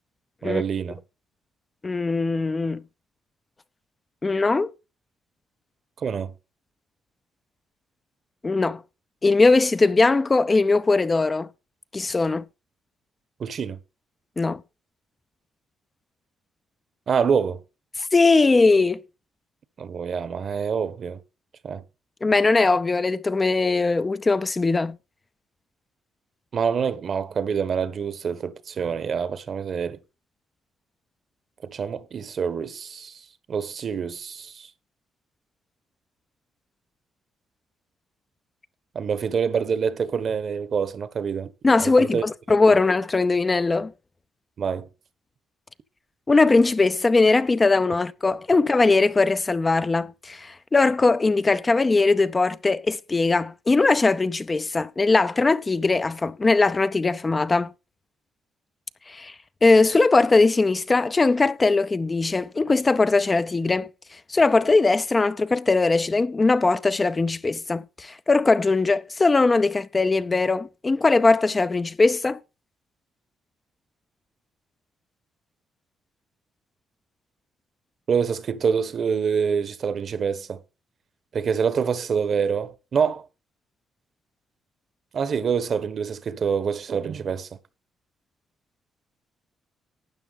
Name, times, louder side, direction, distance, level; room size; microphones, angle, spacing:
voice 1, 0.4-1.0 6.0-6.3 13.4-13.8 17.1-17.6 19.8-21.2 21.6-21.8 26.5-30.0 31.6-33.2 33.5-34.7 38.9-41.5 41.8-42.2 44.6-44.9 78.1-80.6 81.3-83.2 85.1-87.5, right 6 dB, 50° right, 1.1 m, -26 dB
voice 2, 1.8-2.8 4.2-4.7 8.4-8.8 9.2-11.5 11.9-12.4 14.4-14.6 18.0-19.0 22.2-25.0 41.6-43.9 46.3-57.7 59.1-59.3 59.6-63.9 64.3-72.4, left 3 dB, 25° left, 0.6 m, -20 dB
12.5 x 8.9 x 4.0 m
cardioid pair, 90°, 0 cm